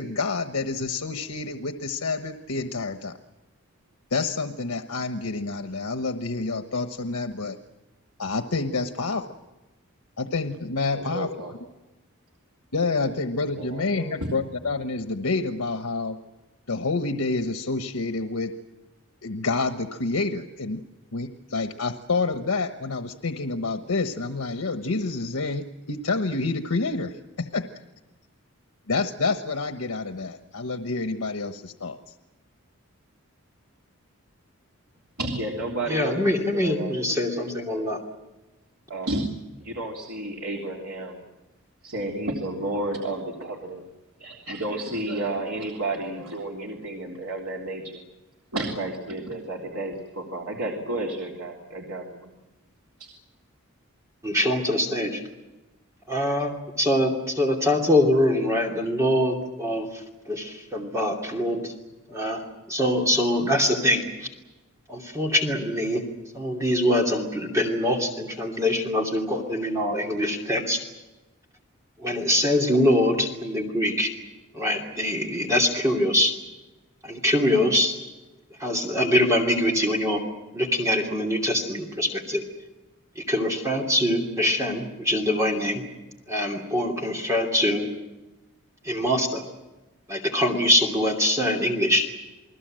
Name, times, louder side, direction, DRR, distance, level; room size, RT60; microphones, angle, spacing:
voice 1, 0.0-3.2 4.1-7.6 8.2-9.2 10.2-11.3 12.7-16.2 16.7-18.5 19.2-20.8 21.1-27.7 28.9-32.1, left 3 dB, 90° left, 7 dB, 1.2 m, -28 dB
voice 2, 10.9-11.5 13.0-13.1 13.5-14.4 35.2-36.2 36.5-37.9 38.9-39.3 39.6-41.2 41.8-43.8 44.2-48.0 48.5-52.3 53.0-53.1, right 1 dB, 80° right, -1 dB, 3.3 m, -32 dB
voice 3, 35.9-38.0 54.2-55.2 56.1-59.9 60.3-61.7 62.1-62.4 62.7-64.3 64.9-66.0 66.3-70.8 72.0-74.1 74.5-76.3 77.0-77.9 78.6-80.2 80.5-82.4 83.2-85.8 86.3-87.9 88.8-89.4 90.1-92.0, left 1 dB, 15° right, 1 dB, 2.8 m, -23 dB
29.5 x 20.5 x 7.7 m, 1.1 s
head